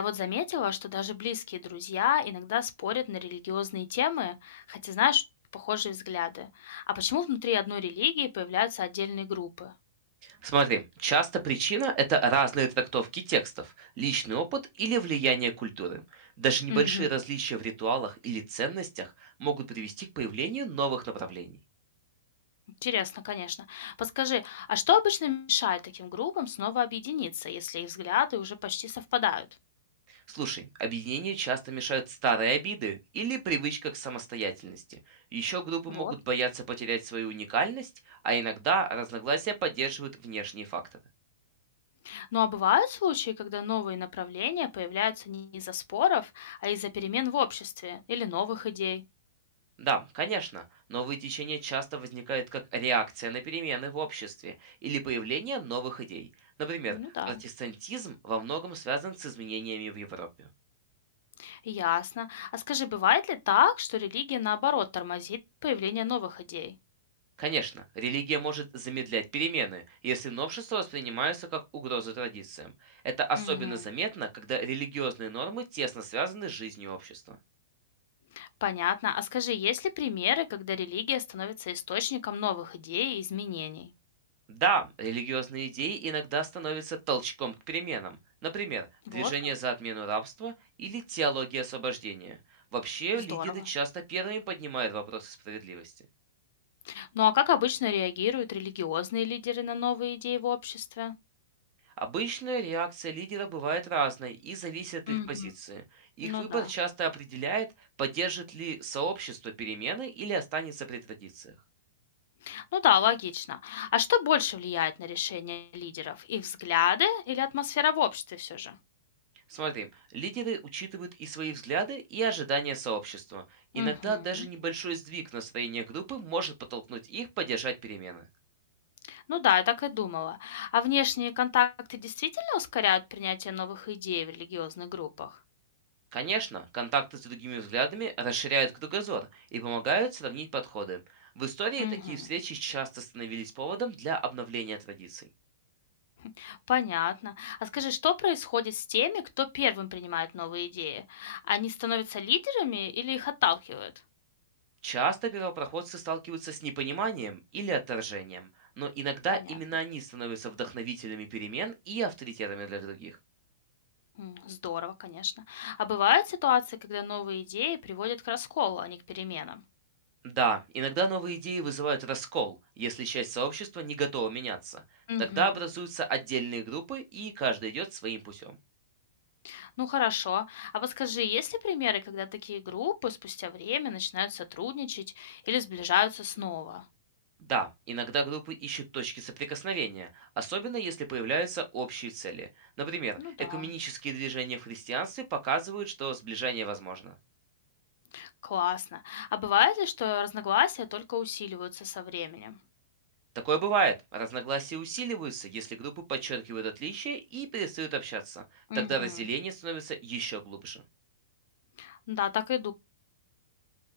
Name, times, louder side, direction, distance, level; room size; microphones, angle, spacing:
voice 1, 0.0-5.2 5.5-9.7 16.7-17.1 22.8-29.5 35.9-36.1 42.0-49.0 56.9-57.4 61.4-66.7 73.4-73.8 78.4-83.9 89.1-89.3 93.2-93.7 96.8-101.1 105.1-105.5 106.2-106.7 112.4-118.8 123.7-124.5 129.1-135.4 141.8-142.3 146.2-153.9 159.3-159.5 164.2-169.6 175.1-175.5 179.4-186.9 193.2-193.7 198.1-202.6 208.7-209.2 211.8-212.7, left 10 dB, 55° left, 0.4 m, -30 dB
voice 2, 10.2-21.6 30.3-40.8 49.8-50.6 50.9-56.3 56.6-57.0 57.3-60.5 67.4-77.4 84.5-88.2 88.4-90.5 90.8-92.4 92.7-95.9 102.0-107.7 108.0-111.5 119.5-119.9 120.1-123.4 123.7-128.2 136.1-145.2 154.8-158.5 158.8-163.2 170.2-174.8 175.2-178.6 187.5-197.1 203.4-208.4 208.7-210.8, right 5 dB, 35° right, 0.5 m, -32 dB
2.7 x 2.3 x 2.3 m
hypercardioid pair, 155°, 0 cm